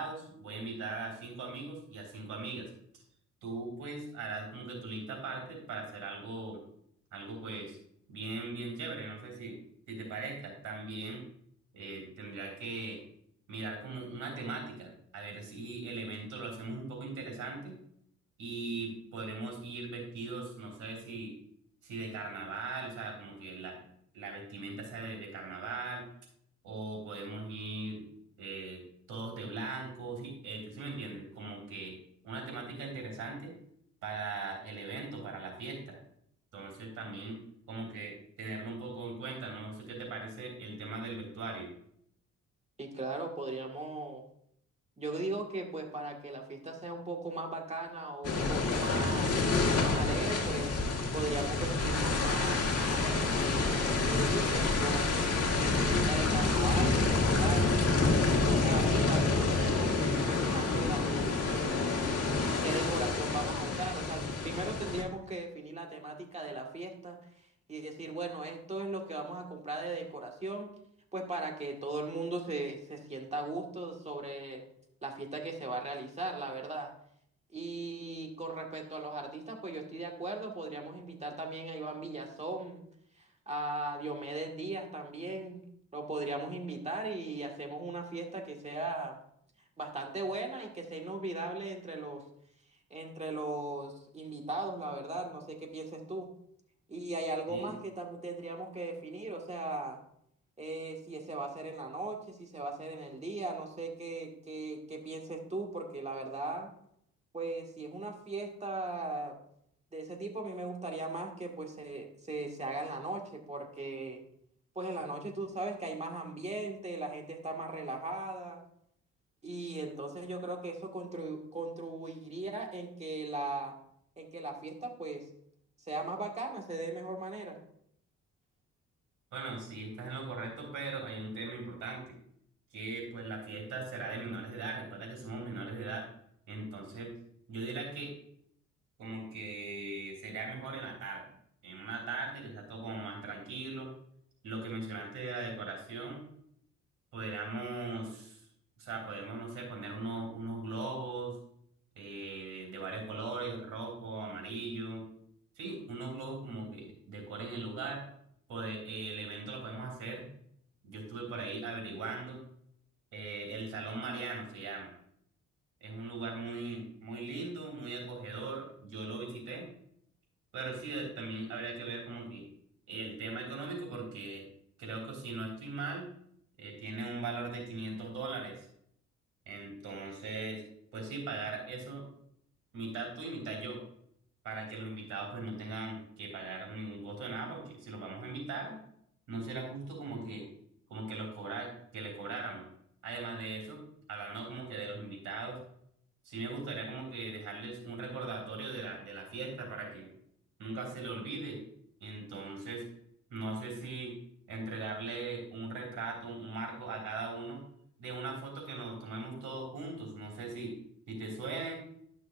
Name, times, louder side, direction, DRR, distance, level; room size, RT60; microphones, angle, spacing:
voice 1, 0.0-3.0 3.4-6.6 7.1-7.8 8.1-9.6 9.9-11.3 11.7-13.0 13.5-17.8 18.4-21.3 21.8-23.9 24.1-26.0 26.6-28.1 28.4-32.0 32.2-33.5 34.0-36.0 36.5-37.4 37.7-41.7 97.5-97.6 129.3-132.2 132.7-136.1 136.5-137.1 137.5-138.1 139.0-141.2 141.6-143.9 144.4-146.2 147.1-148.4 148.8-151.4 151.9-155.1 155.5-158.1 158.5-160.3 160.8-162.4 163.1-164.9 165.8-169.7 170.5-172.4 172.9-174.5 174.8-176.1 176.6-178.7 179.5-180.6 180.9-182.1 182.7-183.8 184.4-188.8 189.3-190.5 190.9-192.7 193.0-193.8 194.1-195.6 196.2-200.1 200.6-201.6 202.0-202.8 203.3-204.1 204.5-207.6 208.0-210.7 211.1-211.8, right 3 dB, 90° right, 1 dB, 3.2 m, -40 dB
voice 2, 42.8-44.2 45.0-49.4 49.8-50.7 51.1-55.3 55.6-57.8 58.3-62.2 62.6-67.2 67.7-70.7 71.1-74.6 75.0-76.9 77.5-82.8 83.2-85.6 85.9-89.2 89.8-92.2 92.9-96.3 96.9-100.0 100.6-106.7 107.3-109.4 109.9-114.2 114.8-118.6 119.4-123.8 124.2-125.2 125.9-127.6, right 2 dB, 20° right, 2 dB, 1.7 m, -38 dB
sound 1, 48.2-65.0, left 3 dB, 55° left, 1.6 m, -28 dB
11.5 x 6.4 x 2.5 m, 0.69 s
cardioid pair, 95°, 30 cm